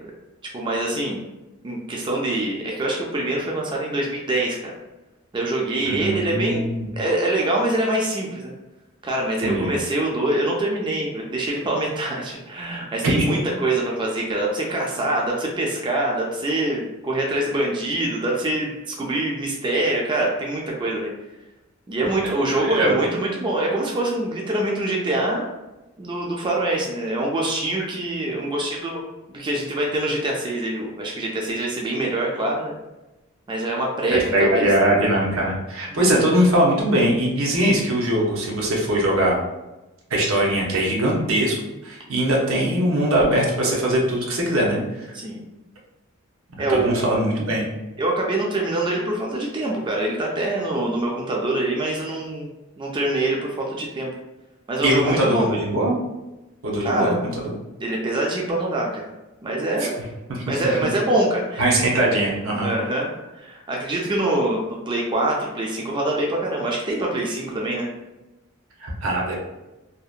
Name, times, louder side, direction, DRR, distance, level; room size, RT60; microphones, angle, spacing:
voice 1, 0.5-1.2 1.6-4.7 5.3-8.5 9.0-21.1 21.9-25.5 26.0-29.0 29.3-32.7 33.5-34.7 35.9-36.2 45.1-45.4 46.6-47.0 48.0-52.5 52.8-54.1 54.7-55.5 56.8-57.2 57.8-58.9 59.4-60.0 60.5-61.6 62.5-67.9, right 1 dB, 25° right, -2 dB, 0.3 m, -24 dB
voice 2, 5.8-6.9 9.4-9.8 13.0-13.2 22.5-23.0 34.1-39.4 40.1-41.6 41.8-45.1 46.5-47.7 54.8-56.0 56.6-57.2 57.4-57.5 59.8-59.9 60.3-60.4 61.6-62.7 68.8-69.4, right 1 dB, 80° right, -2 dB, 0.7 m, -21 dB
2.7 x 2.1 x 2.4 m, 1.0 s
head